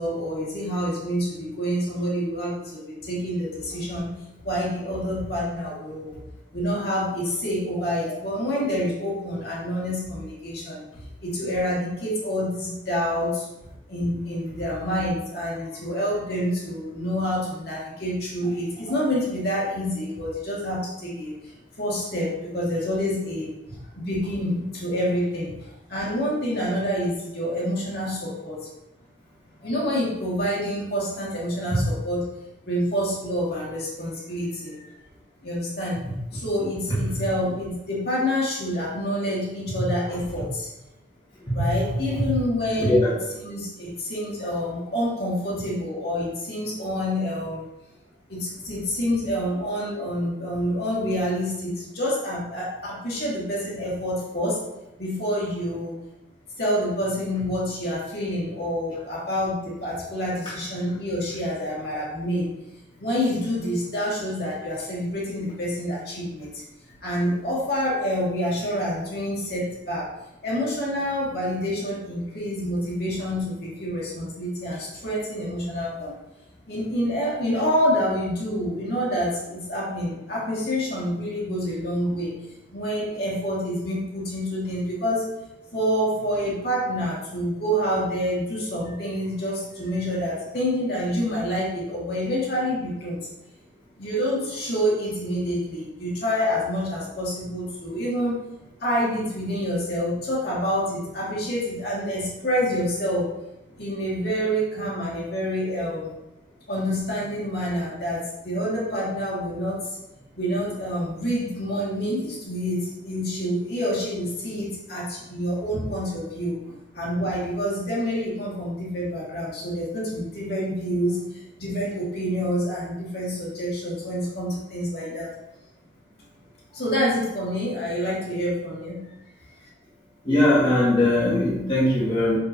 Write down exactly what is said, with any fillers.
or is it how it's going to be going? Somebody will have to be taking the decision while the other partner will, will not have a say over it. But when there is open and honest communication, it will eradicate all this doubt in, in their minds, and it will help them to know how to navigate through it. It's not going to be that easy, but you just have to take a first step because there's always a beginning to everything. And one thing another is your emotional support. You know, when you're providing constant emotional support, reinforce love and responsibility. You understand? So it's it's um it's the partner should acknowledge each other efforts, right? Even when it Yeah. seems it seems um uncomfortable, or it seems on um it, it seems um, un, un, um, unrealistic. Just a- a- appreciate the person effort first before you tell the person what you are feeling or about the particular decision he or she has uh, might have made. When you do this, that shows that you are celebrating the person's achievement and offer uh, reassurance during setback. Emotional validation increase motivation to fulfill responsibility and strengthen emotional bond. In in e- in all that we do, in all that is happening, appreciation really goes a long way when effort is being put into things, because for for a partner to go out there do some things just to make sure that thinking that you might like it, or but eventually you don't, you don't show it immediately. You try as much as possible to even hide it within yourself, talk about it, appreciate it, and express yourself in a very calm and a very um, understanding manner that the other partner will not will not um, read more means to it. He, she, he or she will see it at your own point of view. And why? Because definitely you come from different backgrounds, so there's going to be different views, different opinions, and different suggestions when it comes to things like that. So that's it for me. I like to hear from you. Yeah, and uh, thank you very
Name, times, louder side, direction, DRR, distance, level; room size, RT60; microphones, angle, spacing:
voice 1, 0.0-4.1 4.4-6.1 6.5-10.8 11.2-13.5 13.9-21.5 21.8-23.5 23.9-25.5 25.9-28.6 29.6-32.2 32.7-34.9 35.4-36.0 36.3-40.7 41.5-43.0 43.4-47.6 48.3-54.6 55.0-55.9 56.6-62.5 63.0-66.6 67.0-70.1 70.4-76.1 76.7-82.3 82.7-85.3 85.7-93.2 94.0-98.4 98.8-103.3 103.8-106.1 106.7-109.8 110.4-116.6 116.9-125.3 126.7-129.1, equal, 55° left, -6 dB, 2.4 m, -27 dB
voice 2, 42.8-43.1 130.2-132.4, left 1 dB, 25° left, -9 dB, 2.1 m, -20 dB
6.6 x 6.0 x 3.0 m, 0.93 s
head